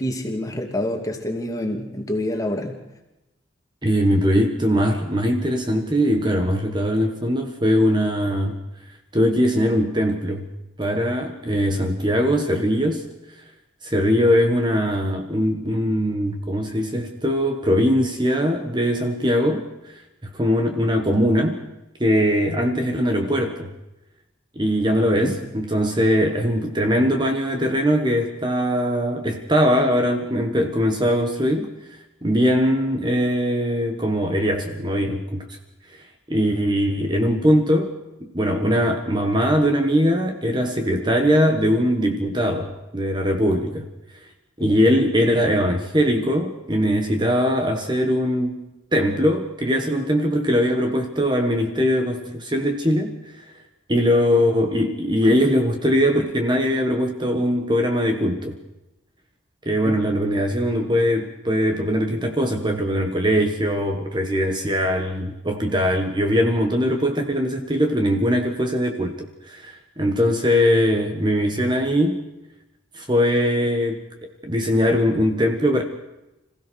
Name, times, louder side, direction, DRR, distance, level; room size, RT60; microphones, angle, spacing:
voice 1, 0.0-2.8 25.2-25.3 44.6-44.8 59.8-60.0, left 1 dB, 20° left, 3 dB, 2.6 m, -27 dB
voice 2, 3.8-8.6 9.1-10.5 10.8-13.1 13.8-20.0 20.3-21.6 22.0-23.7 24.5-31.7 32.2-35.5 35.9-36.0 36.3-37.9 38.2-43.9 44.6-48.6 48.9-53.2 53.9-58.6 59.6-72.2 72.9-74.0 74.4-75.8, equal, 25° right, 4 dB, 1.5 m, -21 dB
26.5 x 16.0 x 6.4 m, 0.96 s
head